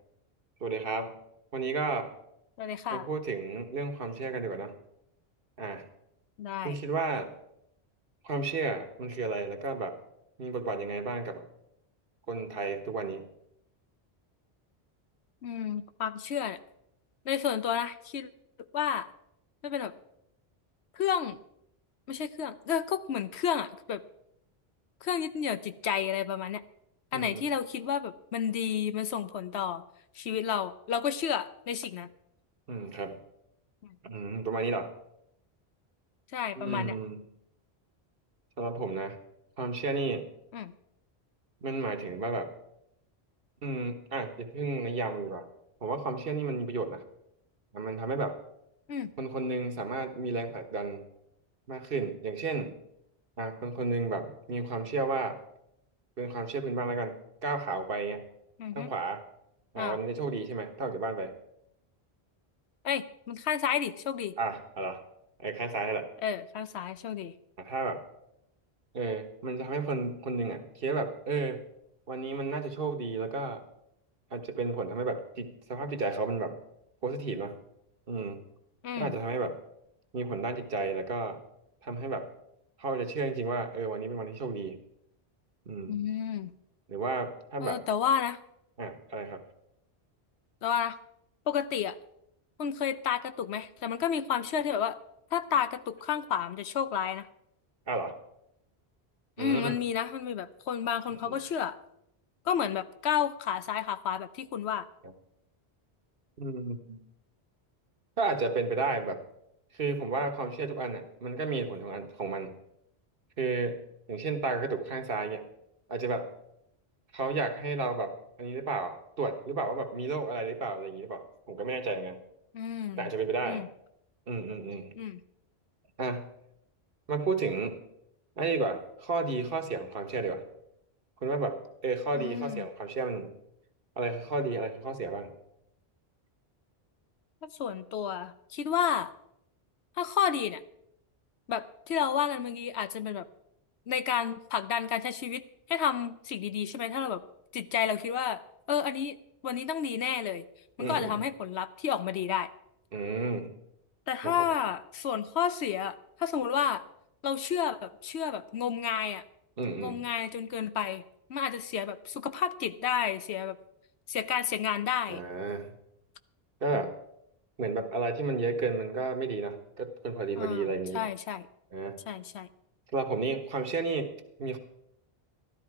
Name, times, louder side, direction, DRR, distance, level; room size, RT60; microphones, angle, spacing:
voice 1, 0.6-1.2 1.5-2.1 2.9-4.7 5.6-5.8 6.6-7.3 8.2-10.0 10.4-11.5 12.3-13.3 27.1-27.4 32.7-33.2 34.0-34.9 36.6-37.2 38.6-39.2 39.6-40.3 41.6-42.5 43.6-45.5 45.8-47.0 47.7-48.4 49.2-51.1 51.7-52.8 53.4-55.4 56.2-58.2 58.7-59.2 59.7-61.3 64.4-65.0 65.4-66.1 67.6-68.0 68.9-71.6 72.1-73.6 74.3-76.6 77.0-77.6 78.1-78.5 79.0-79.6 80.1-81.4 81.8-82.3 82.8-84.8 85.7-86.0 86.9-87.8 88.8-89.4 97.9-98.2 99.4-99.7 101.2-101.4 106.4-107.0 108.2-109.2 109.7-112.5 113.4-115.5 115.9-116.3 117.1-122.2 123.0-123.7 124.3-124.9 126.0-126.3 127.1-127.8 128.4-130.4 131.2-133.3 134.0-135.3 150.8-151.2 152.9-153.5 154.2-154.5 159.6-160.0 165.1-165.7 166.6-166.9 167.6-171.1 171.7-172.0 172.9-174.1 174.4-174.6, right 3 dB, 60° right, 8 dB, 1.4 m, -32 dB
voice 2, 2.6-3.1 6.4-6.8 15.4-16.6 17.3-18.3 18.7-19.1 19.6-19.9 21.0-21.4 22.1-24.0 25.0-26.6 27.1-29.8 30.2-32.1 36.3-36.9 40.5-40.7 48.9-49.1 58.6-58.9 59.8-60.0 62.8-64.4 66.2-67.3 78.8-79.2 85.9-86.5 87.6-88.4 90.6-91.0 91.5-92.0 92.6-95.0 95.3-97.3 99.4-101.8 102.5-104.9 122.5-123.1 123.4-123.7 124.9-125.2 132.1-132.6 137.4-139.1 140.0-140.6 141.5-143.2 143.9-145.4 145.7-147.2 147.5-148.4 148.7-149.2 149.4-150.4 150.8-152.5 154.1-156.8 157.2-159.2 159.8-161.0 161.3-163.6 164.1-165.2 166.7-166.9 170.4-171.5 172.1-172.5, left 8 dB, 85° left, 13 dB, 1.0 m, -31 dB
13.0 x 12.5 x 4.8 m, 0.77 s
omnidirectional pair, 1.1 m